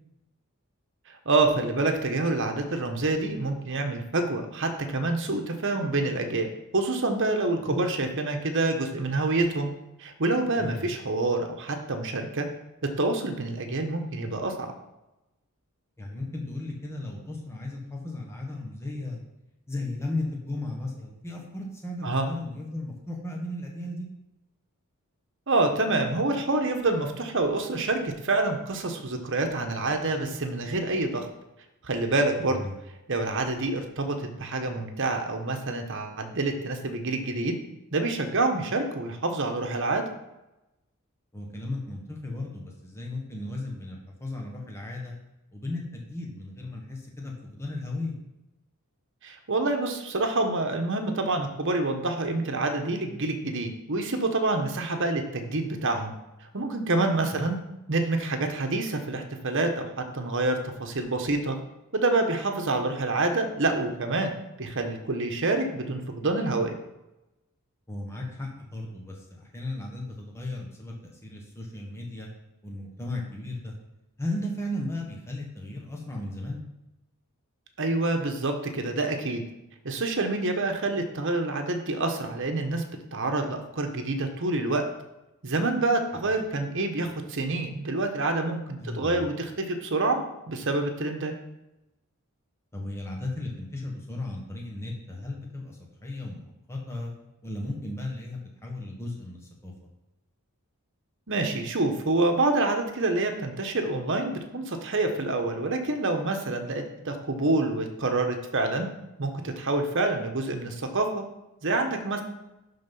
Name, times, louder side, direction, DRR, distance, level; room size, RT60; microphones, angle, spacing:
voice 1, 1.2-6.5 6.7-9.7 10.0-12.5 12.8-14.7 22.0-22.3 25.5-31.3 31.8-32.6 33.1-37.6 37.9-40.0 49.2-56.1 56.5-57.6 57.9-61.6 61.9-64.3 64.6-66.7 77.8-79.4 79.8-82.8 83.1-84.8 85.4-91.3 101.3-108.9 109.2-111.2 111.6-112.2, right 2 dB, 55° right, 5 dB, 1.1 m, -27 dB
voice 2, 10.6-10.9 16.0-19.2 19.7-24.1 32.5-32.8 41.3-45.1 45.5-48.1 57.3-57.4 67.9-72.3 72.6-73.7 74.2-76.6 86.2-86.3 88.8-89.3 92.7-97.1 97.4-99.7, left 2 dB, 10° left, -1 dB, 1.4 m, -35 dB
11.5 x 3.9 x 5.5 m, 0.94 s
head